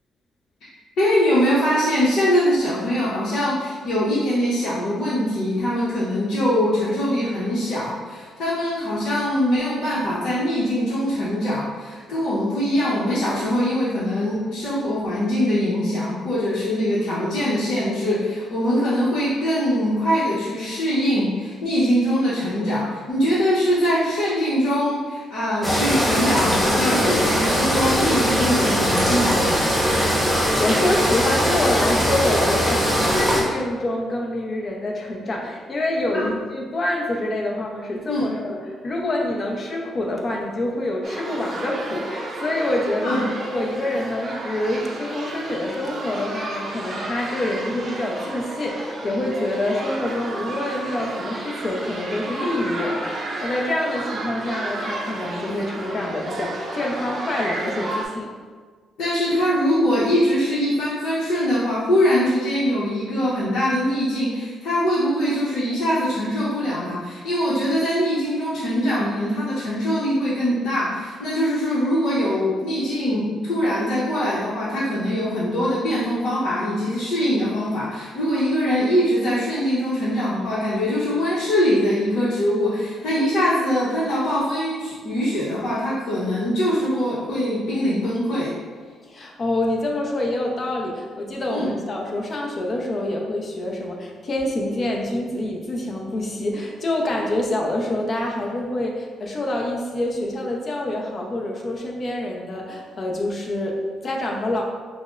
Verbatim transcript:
因为你有没有发现，现在的小朋友好像有一点点小的问题，他们可能就承受力很小，他们好像没有办法在逆境中成长，跟我们不一样。我们小时候因为可能生活环境的影响，或者是那个条件的限制，我们可能会更快的去适应逆境中的成长。你觉得是在顺境中啊、去成长，还是说逆境中成长？我说实话，对我来说，我觉得逆境中更利于人的成长。因为有一句段子之类的话是这么说：如果你能吃苦的话，你就会有吃不完的苦。所以我觉得，如果一个人能一直轻松顺水的生活的话呢，可能他这个人就会比较自信，也会觉得生活中无论遇到什么事情，可能都是利于我的。那在这样的情况下呢，他可能就会成长的比较健康、快乐，而且自信。但是他如果一直是一帆风顺的话，忽然之间有一个很大的逆境，他会不会就是一下子承受不了呢？因为我觉得在逆境中成长的人，他的承受力会更大。那就是说，如果有逆境突然再过来的话，他可能有很多的变通方法以及适应的方法。如果一个人一直在顺境中成长的话，感觉就是温室里的一棵植物，他一下子碰到暴风雨雪的话，他可能就是会会濒临崩溃。哦，你这么说也有道理。我记得我们小时候上学的时候也会学什么"天行健，君子以自强不息"，就感觉小的时候大家还是会呃受到一些学校的教育也好，或者说身边人的呃就是家长和老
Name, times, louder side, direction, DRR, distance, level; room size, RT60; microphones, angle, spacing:
voice 1, 1.0-29.6 36.1-36.3 38.1-38.3 43.0-43.2 59.0-88.5 91.5-91.7, equal, 70° left, -10 dB, 0.9 m, -22 dB
sound 1, 25.6-33.4, equal, ahead, 1.1 m, -20 dB
voice 2, 30.0-58.3 89.1-104.6, left 1 dB, 40° left, 0 dB, 0.7 m, -26 dB
sound 2, 41.0-58.0, right 2 dB, 45° right, 0.5 m, -32 dB
6.0 x 2.1 x 2.4 m, 1.5 s
cardioid pair, 90°, 0 cm